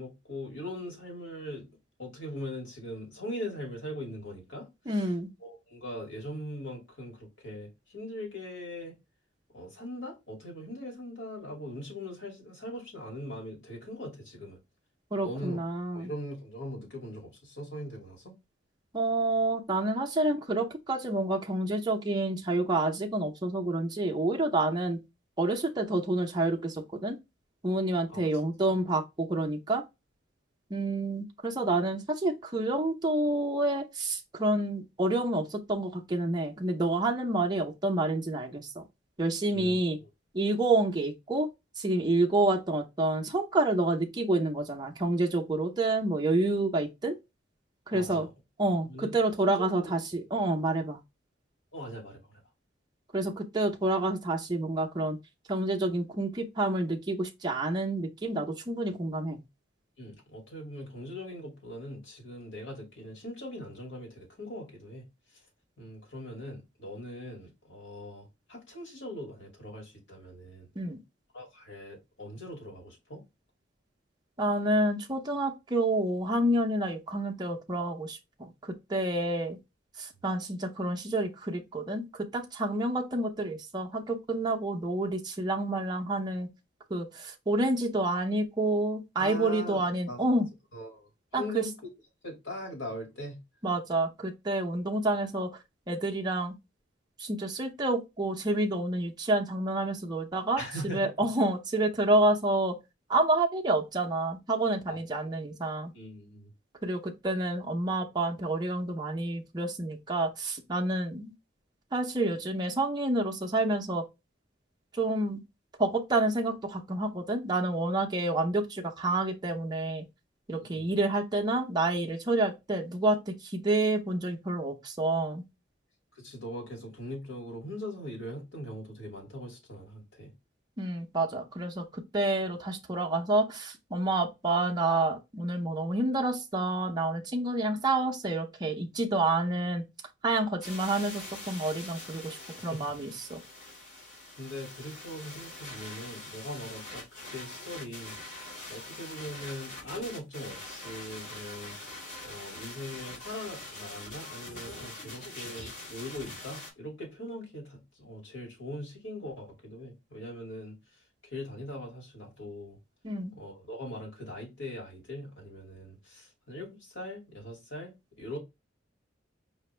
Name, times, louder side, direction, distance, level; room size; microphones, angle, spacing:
voice 1, 0.0-1.7 2.0-5.1 5.4-9.0 9.5-14.6 15.2-15.6 15.9-18.4 28.1-28.3 28.6-28.8 39.5-40.1 47.9-48.3 48.8-49.1 49.4-49.9 50.3-50.4 51.7-52.4 60.0-65.0 65.3-65.4 65.8-70.7 71.3-73.2 89.2-89.8 90.1-90.2 90.7-91.7 92.2-93.4 100.6-101.3 104.9-105.0 105.9-106.5 120.6-120.9 126.1-130.3 142.4-142.7 143.0-143.1 144.4-147.1 147.3-151.8 152.2-160.8 161.2-162.8 163.3-168.4, left 1 dB, 75° left, 2.5 m, -41 dB
voice 2, 4.9-5.3 15.1-16.1 18.9-25.0 25.4-27.2 27.6-29.8 30.7-38.8 39.2-40.0 40.3-41.5 41.8-47.1 47.9-48.3 48.6-51.0 53.1-55.2 55.5-59.4 70.8-71.0 74.4-79.6 80.0-86.5 86.9-90.5 91.3-91.6 93.6-95.5 95.9-96.5 97.2-102.8 103.1-105.9 106.8-111.3 111.9-114.0 115.0-115.4 115.8-120.0 120.5-125.4 130.8-139.8 140.2-143.4 163.0-163.3, right 2 dB, 25° right, 0.7 m, -29 dB
sound 1, 140.6-156.7, left 2 dB, 45° left, 1.9 m, -44 dB
5.0 x 2.7 x 3.2 m
head